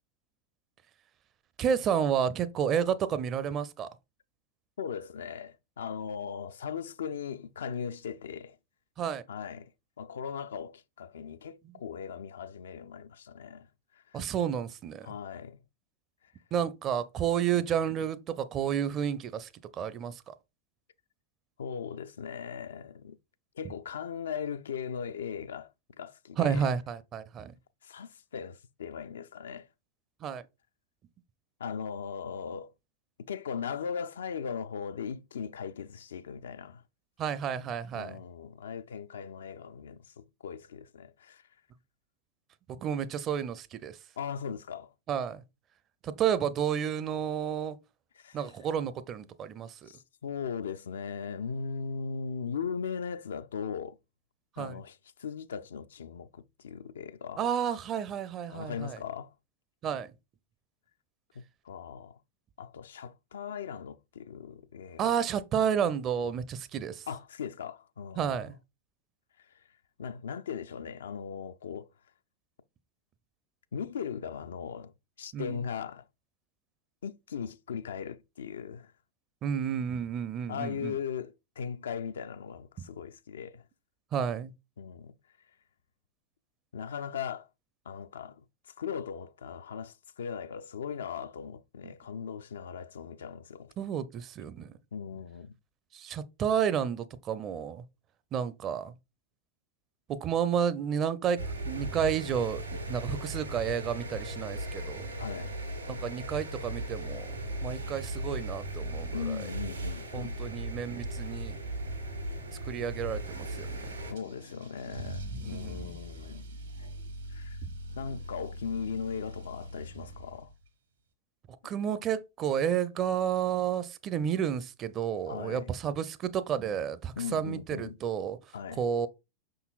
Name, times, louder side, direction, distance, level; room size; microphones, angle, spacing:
voice 1, 1.6-3.9 9.0-9.2 14.1-15.1 16.5-20.3 26.4-27.5 30.2-30.4 37.2-38.2 42.8-44.0 45.1-45.4 46.0-47.8 48.3-49.9 54.6-54.8 57.4-59.0 59.8-60.1 65.0-67.0 68.2-68.6 75.3-75.6 79.4-81.0 84.1-84.5 93.8-94.7 95.9-97.8 98.3-98.9 100.1-102.6 102.9-105.1 105.9-107.3 107.6-109.4 110.1-111.6 112.7-113.7 115.4-115.8 121.6-128.4 128.7-129.1, right 8 dB, 30° right, 0.5 m, -31 dB
voice 2, 4.8-8.6 9.3-9.7 10.0-13.7 13.9-14.2 15.0-15.6 21.6-23.2 23.6-25.7 26.0-26.7 27.8-29.7 31.6-32.7 33.3-36.8 37.9-41.4 44.2-44.9 48.1-48.5 49.9-54.0 54.6-57.4 58.5-59.3 61.4-62.2 62.6-65.1 67.1-68.4 69.4-69.6 70.0-71.9 73.7-74.9 75.2-76.0 77.0-78.9 80.5-83.6 84.8-85.1 86.7-87.5 87.9-88.4 88.7-93.7 94.9-95.5 105.2-105.6 109.1-110.4 114.1-116.5 117.3-117.6 118.0-120.5 125.3-125.7 127.2-128.0 128.5-128.8, left 6 dB, 65° left, 0.3 m, -38 dB
sound 1, 101.4-114.1, right 1 dB, 85° right, 1.7 m, -37 dB
sound 2, 113.3-120.4, left 2 dB, 85° left, 1.4 m, -58 dB
Car / Engine starting / Accelerating revving vroom, 114.2-120.6, equal, 70° right, 1.0 m, -42 dB
5.5 x 3.9 x 2.3 m
figure-of-eight pair, 90°, 0 cm